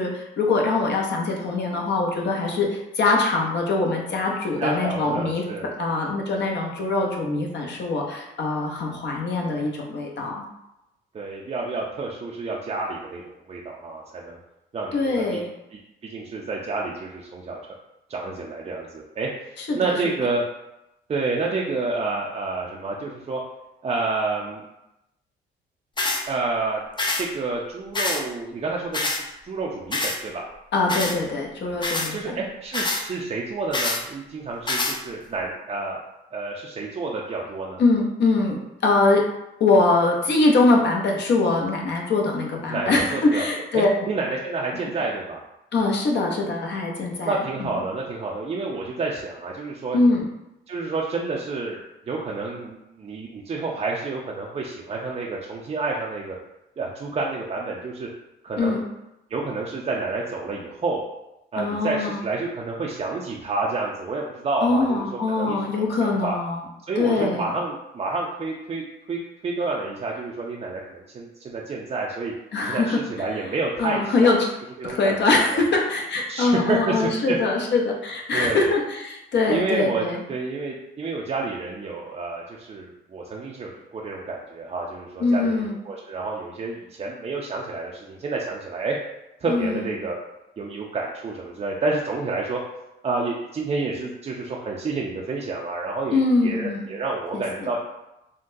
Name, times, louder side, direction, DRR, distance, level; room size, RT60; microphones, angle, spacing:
voice 1, 0.0-5.4 5.8-10.5 14.9-15.5 19.6-19.9 30.7-32.4 37.8-39.2 39.6-43.9 45.7-47.7 49.9-50.3 58.6-58.8 61.6-62.2 64.6-66.6 67.0-67.5 72.5-73.0 73.8-74.5 74.8-80.2 85.2-85.8 89.5-89.9 96.1-96.9 97.3-97.4, left 3 dB, 60° left, 0 dB, 0.8 m, -23 dB
voice 2, 4.6-5.7 11.1-14.4 14.7-15.4 16.0-17.6 18.1-19.3 19.8-20.4 21.1-23.4 23.8-24.6 26.3-26.8 27.2-30.5 32.1-36.0 36.3-37.8 42.7-43.5 43.7-45.4 47.3-50.0 50.7-51.8 52.1-56.4 56.8-58.1 58.4-58.8 59.3-61.0 61.5-65.0 65.4-66.3 66.9-68.8 69.1-72.3 72.6-74.4 74.8-75.2 75.5-75.6 76.3-77.4 78.3-78.7 79.5-89.0 89.4-90.2 90.6-92.6 93.0-97.8, right 3 dB, 30° right, -2 dB, 0.4 m, -29 dB
sound 1, 26.0-26.2 27.0-27.2 27.9-28.2 28.9-29.2 29.9-30.2 30.9-31.2 31.8-32.1 32.7-33.0 33.7-34.0 34.7-35.0, left 2 dB, 25° left, 0.5 m, -25 dB
3.7 x 2.2 x 2.6 m, 0.90 s
cardioid pair, 90°, 20 cm